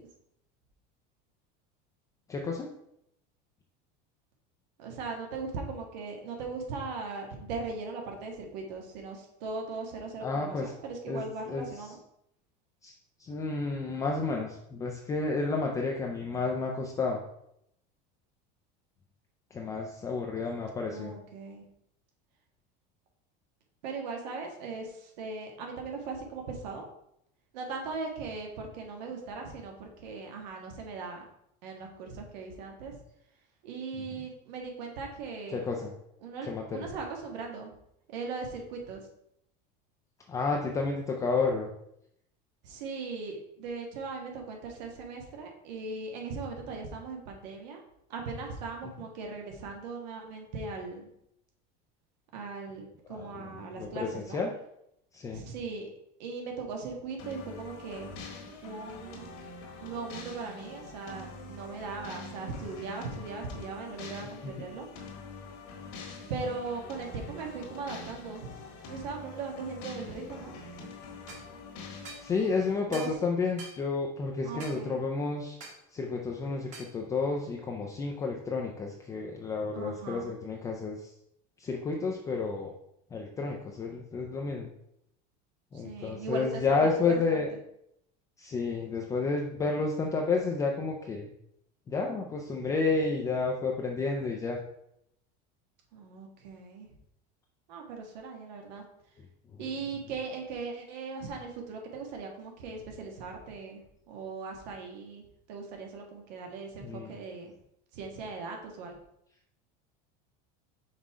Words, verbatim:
¿Qué cosa? O sea, no te gusta como que, no te gusta de relleno la parte de circuitos, sino todo, todo cero, cero, Ah, como pues, pero es que igual va es, relacionado. es mm, más o menos. Pues que es la materia que a mí más me ha costado, que más aburrida me ha parecido. Ok. Pero igual, ¿sabes? Este, a mí también me fue así como pesado. No tanto de que porque no me gustara, sino porque, ajá, no se me da en los cursos que hice antes. Y me di cuenta ¿Qué que cosa? uno, ¿Qué uno materia? se va acostumbrando. Eh, lo de circuitos. Ah, a ti también te tocaba verlo. Sí, de hecho a mí me tocó en tercer semestre y en ese momento todavía estábamos en pandemia. Apenas estábamos como que regresando nuevamente al, al, como a, a las ¿Lo clases, ¿no? presencial? Sí. Sí, y me tocó circuito y fue como que un nuevo mundo para mí, o sea, no me daba, o sea, estudiaba, estudiaba, estudiaba y no lograba comprenderlo. Pero con el tiempo me fui como adaptando. Yo estaba muy dependiente del ritmo, ¿no? Sí, eso me pasa también. Yo, porque es que nosotros vemos circuitos uno, circuitos dos y como cinco electrónicas, que la verdad es que las Ajá. electrónicas es circuitos, pero electrónicos, es, es lo mismo. Sí, igual Entonces, ustedes se ya llevan después súper fuerte. de, sí, después de verlos tantas veces, ya como que, ya me acostumbré y ya fui aprendiendo y ya. Ok. Ah, pero suena bien, la verdad. ¿Y qué, en qué, o sea, en el futuro, qué te gustaría como que especializarte? ¿O hasta ahí te gustaría solo como que darle ese enfoque Mm, de ciencia de datos o algo?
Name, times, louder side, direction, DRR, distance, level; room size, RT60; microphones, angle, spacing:
voice 1, 2.3-2.7 10.2-10.7 11.1-11.7 12.8-12.9 13.2-17.2 19.5-21.1 35.5-35.9 36.5-36.9 40.3-41.7 53.1-54.5 55.1-55.4 64.4-64.5 72.2-75.6 75.9-81.1 81.6-82.7 83.1-84.7 85.7-87.5 88.4-91.3 91.9-94.6 106.8-107.1, left 4 dB, 15° left, 0 dB, 0.4 m, -31 dB
voice 2, 4.8-12.0 20.9-21.7 23.8-26.9 27.5-31.2 31.6-33.0 33.6-35.6 36.2-37.7 38.1-39.1 42.6-47.8 48.1-51.1 52.3-54.4 55.3-55.9 56.2-58.2 58.6-59.3 59.8-64.9 66.3-68.5 68.9-70.5 72.9-73.1 74.4-75.0 79.7-80.2 85.7-87.4 95.9-96.9 97.7-98.8 99.6-107.5 107.9-109.0, right 4 dB, 85° right, 2 dB, 1.5 m, -39 dB
sound 1, 57.2-72.7, left 3 dB, 60° left, 1.5 m, -45 dB
small pipe bang, 71.3-71.5 72.0-72.3 72.9-73.2 73.6-73.8 74.6-74.8 75.6-75.8 76.7-76.9, right 3 dB, 35° right, 1.3 m, -44 dB
5.6 x 3.6 x 4.8 m, 0.76 s
cardioid pair, 170°, 21 cm